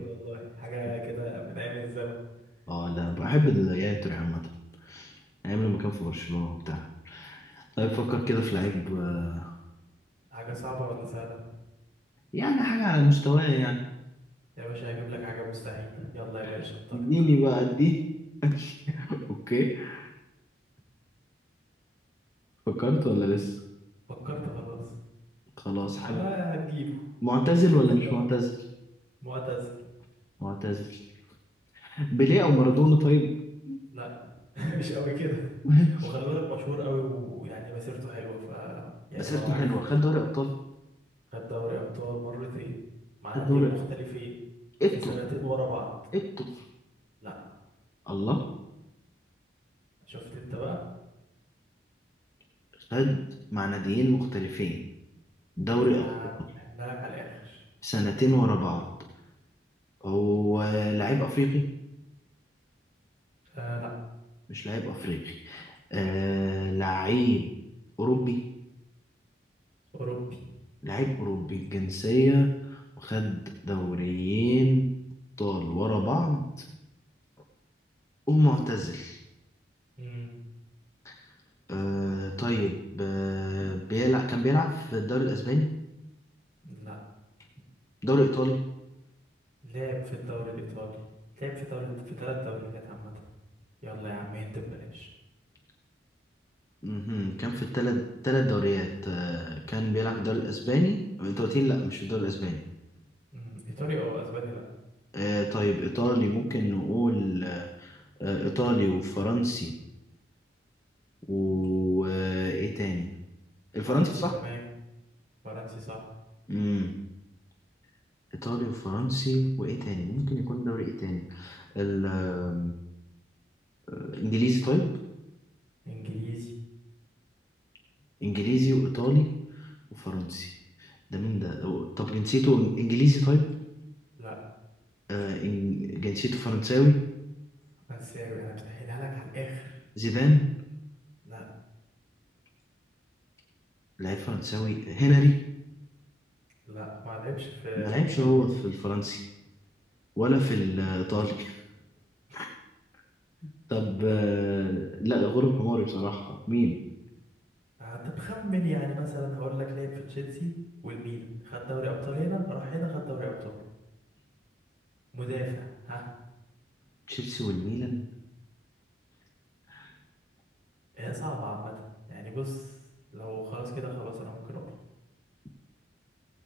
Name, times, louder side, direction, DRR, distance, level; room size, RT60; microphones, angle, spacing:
voice 1, 0.0-2.2 6.0-6.1 10.3-11.5 14.6-17.0 24.2-24.9 25.8-27.0 28.0-28.2 29.2-29.7 33.9-35.5 36.0-39.8 41.3-42.7 43.2-44.4 45.1-45.9 47.2-47.6 50.1-50.8 55.9-57.6 63.5-63.9 69.9-70.2 80.0-80.3 86.6-87.0 89.6-91.0 91.4-93.1 93.8-95.1 103.3-104.6 113.9-114.6 115.4-116.1 125.8-126.5 134.2-134.4 137.9-139.8 141.2-141.4 146.6-148.5 157.8-160.5 160.8-163.6 165.1-166.1 171.0-171.8 172.1-172.7 173.1-174.6, equal, 40° right, -3 dB, 5.4 m, -35 dB
voice 2, 2.7-4.4 4.8-5.1 5.4-9.6 12.3-13.8 16.4-16.5 16.9-18.0 18.4-18.7 19.5-20.1 22.7-23.6 25.6-26.2 27.2-28.5 30.4-31.0 31.8-33.3 33.7-33.8 35.6-36.1 39.2-40.5 43.3-43.7 44.8-45.1 46.1-46.6 48.1-48.5 52.9-53.2 53.5-54.8 55.6-56.1 57.8-58.8 60.0-61.6 64.5-67.5 68.0-68.4 70.8-74.9 75.4-76.7 78.3-79.2 81.0-81.1 81.7-85.7 88.0-88.6 96.8-102.6 105.1-109.7 111.3-113.1 113.7-114.3 116.5-116.9 118.4-122.7 123.9-124.9 128.2-129.3 129.5-130.5 130.8-133.5 135.1-137.0 140.0-140.5 144.0-145.4 147.8-149.2 150.2-151.6 152.3-152.5 153.7-156.8 167.1-168.0 169.7-169.9, equal, 15° left, 0 dB, 1.1 m, -26 dB
16.5 x 8.8 x 4.9 m, 0.92 s
head